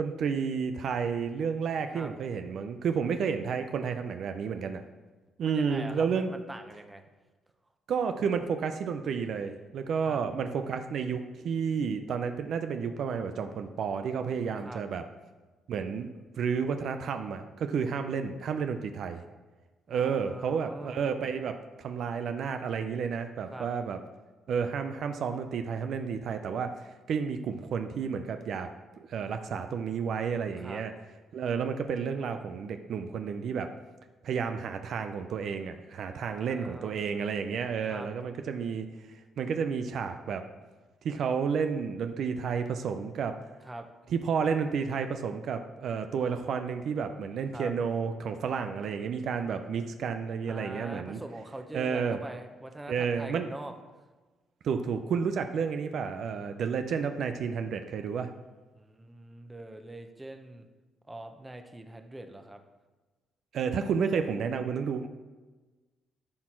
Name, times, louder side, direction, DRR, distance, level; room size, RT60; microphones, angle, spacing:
voice 1, 0.0-4.8 5.4-6.3 7.9-15.0 15.7-16.1 16.4-19.2 19.9-24.0 24.5-26.8 27.1-28.7 29.0-30.9 31.3-33.7 34.2-38.9 39.4-40.4 41.0-43.4 44.1-51.2 51.7-52.2 52.9-53.5 54.6-58.3 63.5-65.1, right 6 dB, 65° right, 7 dB, 0.5 m, -31 dB
voice 2, 5.4-7.0 10.0-10.2 14.6-14.8 19.9-21.0 23.5-23.7 30.6-30.8 36.1-37.0 37.9-38.1 43.6-43.9 47.5-47.7 50.5-53.7 58.7-60.7 61.1-62.6, right 1 dB, 15° right, 6 dB, 0.9 m, -43 dB
12.5 x 4.3 x 4.5 m, 1.3 s
cardioid pair, 90°, 0 cm